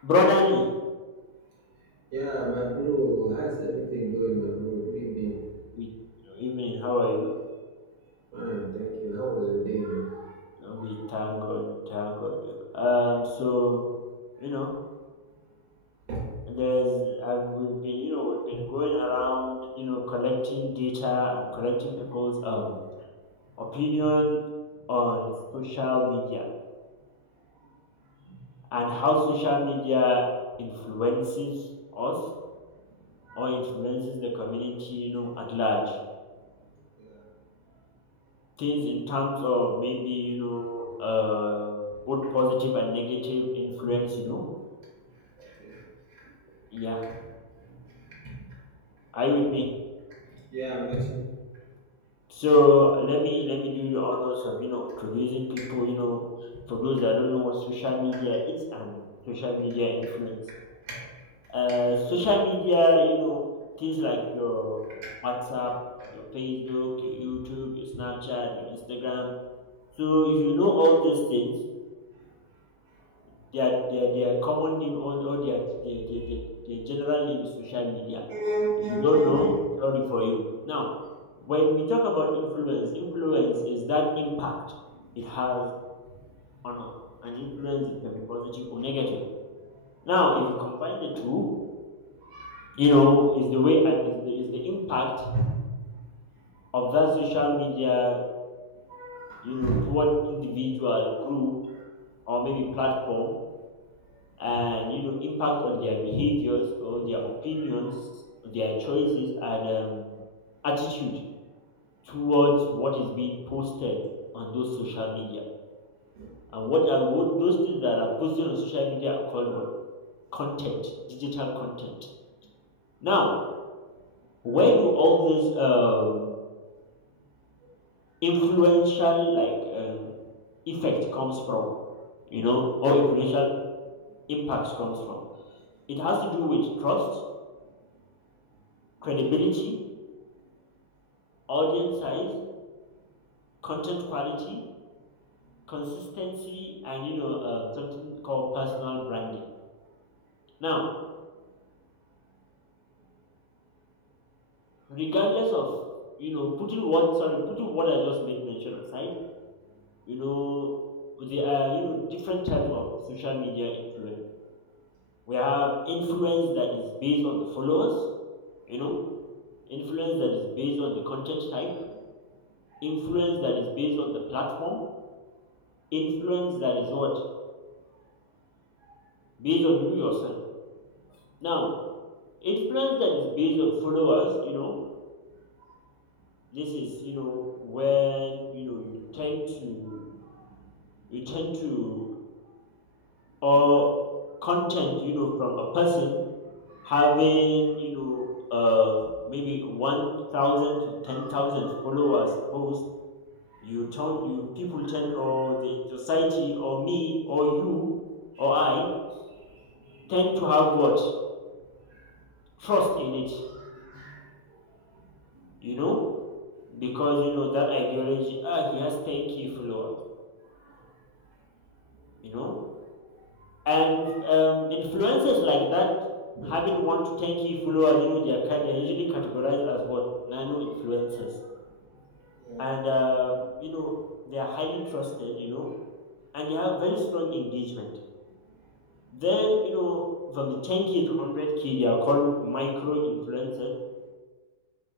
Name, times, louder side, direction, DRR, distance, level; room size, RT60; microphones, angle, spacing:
voice 1, 0.0-0.7 5.7-5.9 6.3-7.3 10.6-13.8 14.4-14.7 16.5-22.7 23.7-24.4 24.9-26.4 28.7-30.2 30.6-31.6 31.9-32.1 33.4-36.0 38.6-44.4 46.7-47.0 49.1-49.7 52.3-56.2 56.7-60.4 61.5-63.4 63.8-64.8 65.2-65.7 66.1-69.3 70.0-71.5 73.5-76.4 76.7-78.2 78.9-79.5 79.8-80.9 81.4-84.5 85.2-85.7 86.6-86.9 87.2-89.2 90.1-91.4 92.8-95.3 96.7-98.2 99.4-101.5 102.3-103.3 104.4-107.9 108.4-110.0 110.6-111.1 112.1-114.0 114.3-115.4 116.5-119.6 120.3-120.8 121.1-121.9 123.0-123.3 124.4-126.3 128.2-130.1 130.7-131.7 132.3-133.5 134.3-135.2 135.9-137.2 139.0-139.8 141.5-142.3 143.6-144.6 145.7-149.4 150.6-150.8 154.9-155.7 156.2-159.1 160.1-160.7 161.2-164.2 165.3-167.9 168.7-169.0 169.7-171.7 172.8-174.8 175.9-177.2 179.4-180.4 181.4-181.7 182.4-184.7 186.5-190.0 191.1-192.1 193.4-193.9 194.4-196.2 196.8-200.1 200.3-202.8 203.6-207.9 208.4-208.9 210.1-211.1 212.6-213.4 215.6-216.0 216.7-219.9 222.2-222.6 223.7-225.9 226.4-230.0 230.3-231.3 232.6-233.3 233.6-233.9 234.3-235.7 236.3-237.9 239.1-243.7, left 1 dB, 75° left, 0 dB, 1.5 m, -26 dB
voice 2, 2.1-5.3 8.3-10.0 16.1-16.2 18.5-18.6 41.4-41.5 44.3-44.4 48.3-48.4 50.5-51.0 62.1-62.2 78.3-79.6 91.5-91.6 92.3-92.4 95.2-95.5 98.9-99.9 201.1-201.3 201.6-201.7 213.9-214.1 226.4-226.6 230.6-230.7 232.5-232.6, right 2 dB, 75° right, -4 dB, 1.9 m, -29 dB
4.7 x 4.0 x 2.5 m, 1.3 s
omnidirectional pair, 2.3 m